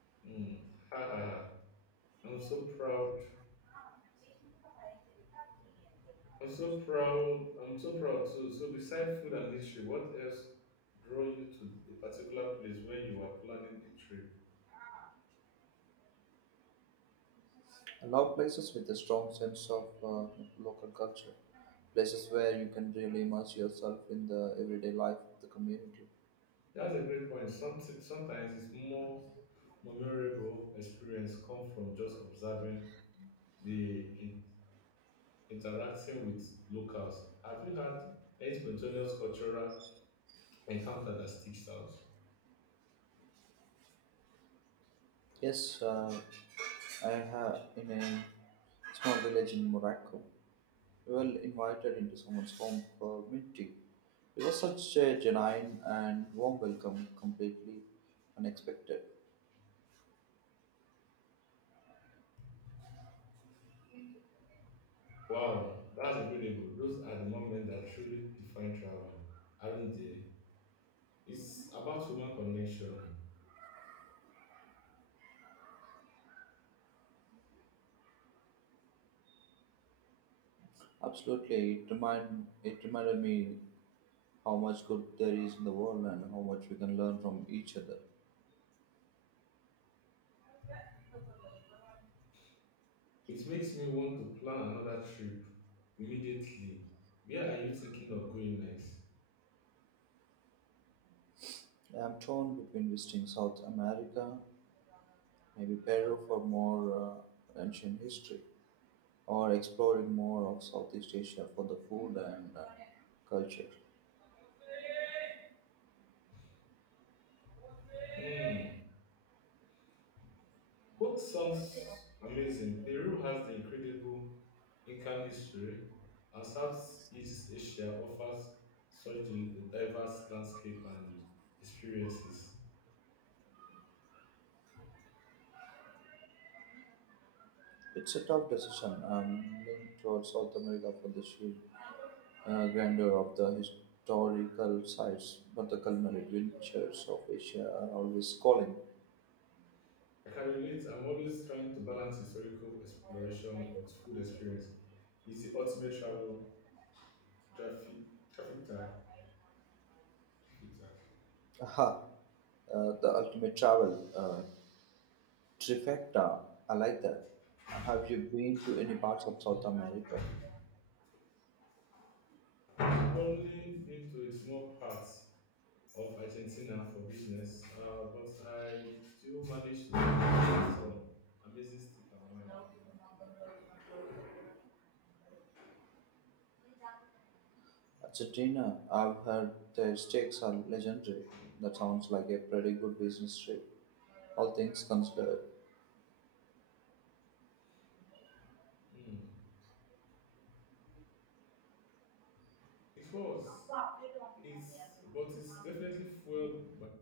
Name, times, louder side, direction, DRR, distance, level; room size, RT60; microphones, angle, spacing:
voice 1, 0.2-1.5 2.2-3.4 6.4-10.5 11.0-14.3 26.7-29.3 29.6-32.9 33.1-34.4 35.5-40.0 40.7-42.0 45.3-45.4 62.4-63.0 65.3-69.2 69.6-70.3 71.3-73.1 90.6-90.7 91.2-91.3 92.3-92.5 93.3-95.5 96.0-96.9 97.2-99.0 116.3-116.5 117.7-118.8 120.2-120.3 121.0-124.3 124.9-125.9 126.3-128.5 128.9-131.2 131.6-132.6 150.3-154.7 155.3-156.4 156.9-157.1 157.6-158.0 158.3-159.0 160.5-161.1 167.6-168.0 168.6-168.8 170.0-170.5 171.6-172.2 172.7-175.2 175.9-181.1 181.4-182.6 183.4-184.6 185.6-185.8 191.3-192.0 198.8-199.4 203.0-203.7 204.4-206.9, left 2 dB, 80° left, 0 dB, 4.3 m, -40 dB
voice 2, 14.7-15.1 17.9-21.3 22.0-25.2 25.6-25.9 45.4-48.3 48.8-50.2 51.1-53.7 54.4-57.8 58.4-59.0 63.9-64.1 73.6-74.1 75.6-76.0 76.4-76.5 81.0-83.6 84.5-88.0 90.7-90.9 91.4-92.0 101.4-101.6 101.9-104.4 105.6-107.2 107.6-108.4 109.3-112.9 113.3-113.7 114.6-115.5 117.6-118.7 121.9-122.0 131.2-131.3 133.6-133.8 135.5-136.2 136.5-136.8 137.7-143.7 144.1-148.8 153.0-153.8 158.8-158.9 161.6-162.0 162.7-164.5 165.6-166.4 166.7-167.2 167.7-170.5 182.5-182.7 183.2-183.6 183.9-184.5 186.8-187.0 188.0-191.2 191.6-193.6 194.1-195.4 203.5-204.9 205.5-205.6, right 12 dB, 90° right, 12 dB, 2.7 m, -37 dB
10.5 x 9.5 x 2.5 m, 0.66 s
omnidirectional pair, 4.7 m